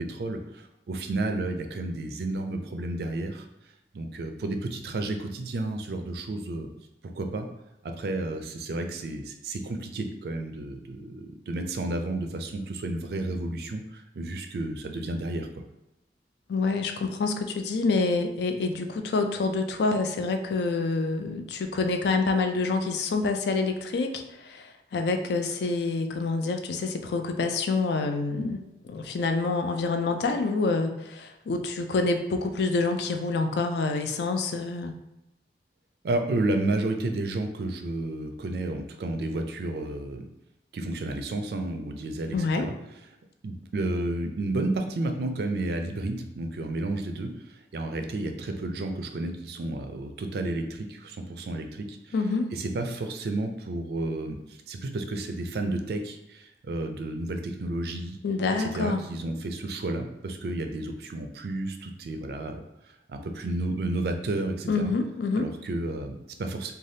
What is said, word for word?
pétrole, au final, heu, il y a quand même des énormes problèmes derrière. Donc, heu, pour des petits trajets quotidiens, ce genre de choses, heu, pourquoi pas? Après, heu, c'est c'est vrai que c'est c'est c'est compliqué quand même de de de mettre ça en avant de façon que ce soit une vraie révolution, vu ce que ça devient derrière, quoi. Ouais, je comprends ce que tu dis, mais et et du coup, toi, autour de toi, c'est vrai que tu connais quand même pas mal de gens qui se sont passés à l'électrique avec, heu, ces comment dire? Tu sais, ces préoccupations, hem, finalement environnementales ou, heu, ou tu connais beaucoup plus de gens qui roulent encore, heu, essence, heu? Alors, heu, la majorité des gens que je connais, en tout cas, ont des voitures, heu, qui fonctionnent à l'essence, hein, ou au diesel et cetera. Ouais. Le une bonne partie maintenant quand même est à l'hybride, donc heu, un mélange des deux. Et en réalité, il y a très peu de gens que je connais qui sont, heu, au total électrique, cent pour cent électrique. Mmh Et mh. c'est pas forcément pour, heu c'est plus parce que c'est des fans de tech, heu, de nouvelles technologies et cetera, D'accord. qu'ils ont fait ce choix-là. Parce qu'il y a des options en plus, tout est voilà, un peu plus no novateur et Mmh cetera. mh. Mmh Alors mh. que, heu, c'est pas forcé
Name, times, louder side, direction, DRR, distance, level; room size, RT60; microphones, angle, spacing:
voice 1, 0.0-3.5 3.9-6.7 7.1-7.5 7.8-15.5 36.0-40.3 40.7-42.7 43.4-52.2 52.5-58.2 58.5-62.6 63.1-64.9 65.4-66.7, right 2 dB, 65° right, 5 dB, 0.4 m, -31 dB
voice 2, 16.5-34.9 42.3-42.7 52.1-52.5 58.2-59.0 64.7-65.5, left 3 dB, 70° left, 6 dB, 0.3 m, -27 dB
3.3 x 2.3 x 2.7 m, 0.92 s
head